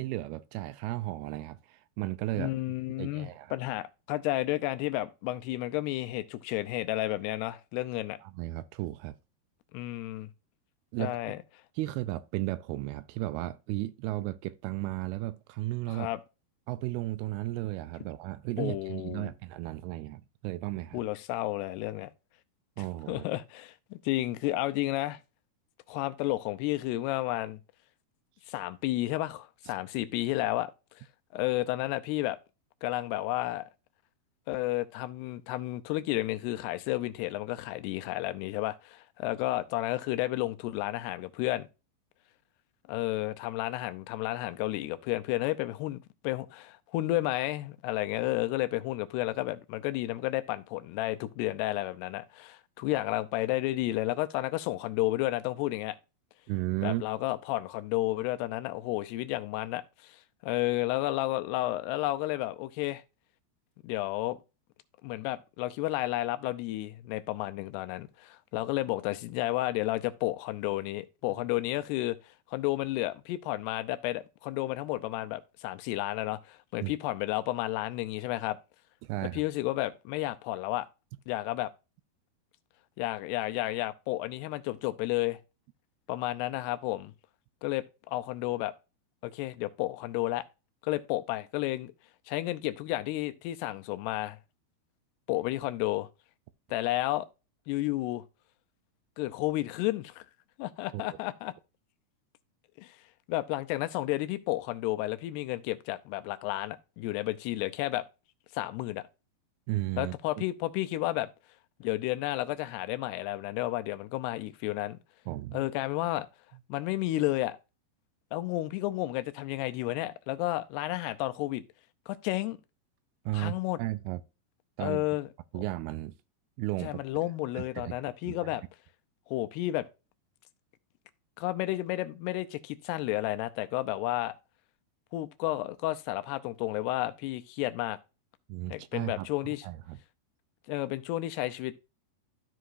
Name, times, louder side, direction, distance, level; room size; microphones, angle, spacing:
voice 1, 0.0-2.5 3.0-3.5 8.2-9.2 10.9-11.2 11.8-16.1 16.7-21.0 22.8-23.3 56.5-57.0 76.8-76.9 79.0-79.4 100.9-101.0 109.7-110.4 115.3-115.6 123.3-124.2 124.8-125.1 125.5-126.1 126.6-127.0 127.6-128.0 128.3-128.6 138.5-139.3 139.6-140.0, right 17 dB, 80° right, 2.4 m, -34 dB
voice 2, 2.4-8.2 9.7-10.3 11.0-11.4 15.9-16.2 18.6-19.3 20.9-22.1 22.8-25.2 25.9-27.6 28.5-30.7 31.3-32.4 32.8-33.6 34.5-41.7 42.9-56.0 56.8-63.0 63.8-64.4 65.0-72.2 72.5-78.6 79.3-80.9 81.3-81.7 83.0-85.4 86.1-87.1 87.6-88.7 89.2-90.4 90.8-91.9 92.3-94.4 95.3-96.1 96.7-97.3 97.7-98.2 99.2-100.2 100.6-101.5 102.8-103.0 103.3-108.0 108.5-109.0 110.0-111.3 111.8-115.0 115.5-116.3 116.7-117.6 118.3-121.6 122.1-122.6 123.3-123.8 124.8-125.3 125.5-125.6 126.8-128.6 129.3-129.9 131.4-134.3 135.1-138.0 138.7-139.7 140.7-141.7, left 17 dB, 85° left, 2.7 m, -32 dB
13.5 x 4.7 x 2.5 m
omnidirectional pair, 4.6 m